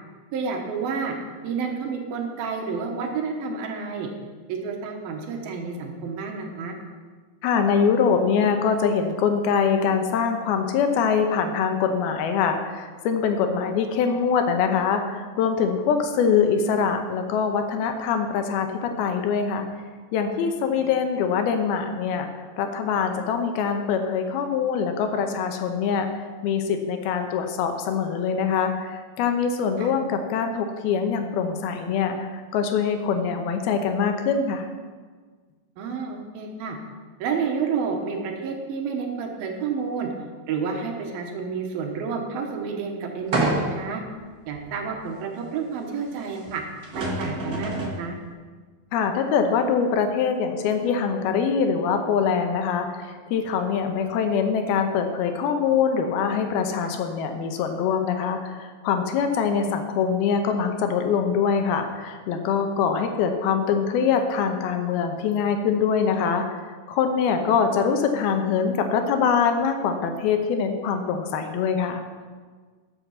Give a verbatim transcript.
คืออยากรู้ว่าที่นั่นเขามีกลไกหรือว่าวัฒนธรรมอะไรที่ช่วยสร้างความเชื่อใจในสังคมบ้างล่ะคะค่ะในยุโรปเนี่ยก็จะเห็นกลไกการสร้างความเชื่อใจผ่านทางกฎหมายค่ะซึ่งเป็นกฎหมายที่เข้มงวดนะนะคะรวมถึงพวกสื่ออิสระแล้วก็วัฒนธรรมประชาธิปไตยด้วยค่ะอย่างที่สวีเดนหรือว่าเดนมาร์กเนี่ยรัฐบาลจะต้องมีการเปิดเผยข้อมูลแล้วก็ประชาชนเนี่ยมีสิทธิ์ในการตรวจสอบเสมอเลยนะคะการมีส่วนร่วมกับการถกเถียงอย่างโปร่งใสเนี่ยก็ช่วยให้คนเนี่ยไว้ใจกันมากขึ้นค่ะ อ๋อโอเคค่ะแล้วในยุโรปมีประเทศที่ไม่เน้นเปิดเผยข้อมูลหรือว่าให้ประชาชนมีส่วนร่วมเท่าสวีเดนกับเดนมาร์กไหมคะอยากทราบว่าผลกระทบเรื่องความเชื่อใจอะค่ะมันต่างกันมากไหมคะค่ะถ้าเกิดว่าดูประเทศอย่างเช่นที่ฮังการีหรือว่าโปแลนด์นะคะที่เขาเนี่ยไม่ค่อยเน้นในการเปิดเผยข้อมูลหรือว่าให้ประชาชนเนี่ยมีส่วนร่วมนะคะความเชื่อใจในสังคมเนี่ยก็มักจะลดลงด้วยค่ะแล้วก็ก่อให้เกิดความตึงเครียดทางการเมืองที่ง่ายขึ้นด้วยนะคะคนเนี่ยก็จะรู้สึกห่างเหินกับรัฐบาลมากกว่าประเทศที่เน้นความโปร่งใสด้วยค่ะ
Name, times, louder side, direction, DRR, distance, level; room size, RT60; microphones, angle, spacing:
voice 1, 0.3-1.1 1.4-4.1 4.5-6.8 29.8-29.9 35.8-36.8 37.2-40.1 40.5-44.0 44.5-46.6 46.9-48.1 59.5-59.7 67.5-67.6, right 5 dB, 75° right, 2 dB, 2.9 m, -30 dB
voice 2, 7.4-19.7 20.1-22.3 22.6-26.1 26.4-34.7 48.9-66.5 66.9-72.0, left 6 dB, 80° left, 6 dB, 2.8 m, -23 dB
sound 1, 43.3-43.9 44.6-44.7 46.5-46.6 46.8-48.0, right 2 dB, 40° right, 1.3 m, -26 dB
11.0 x 6.5 x 7.2 m, 1.5 s
omnidirectional pair, 4.4 m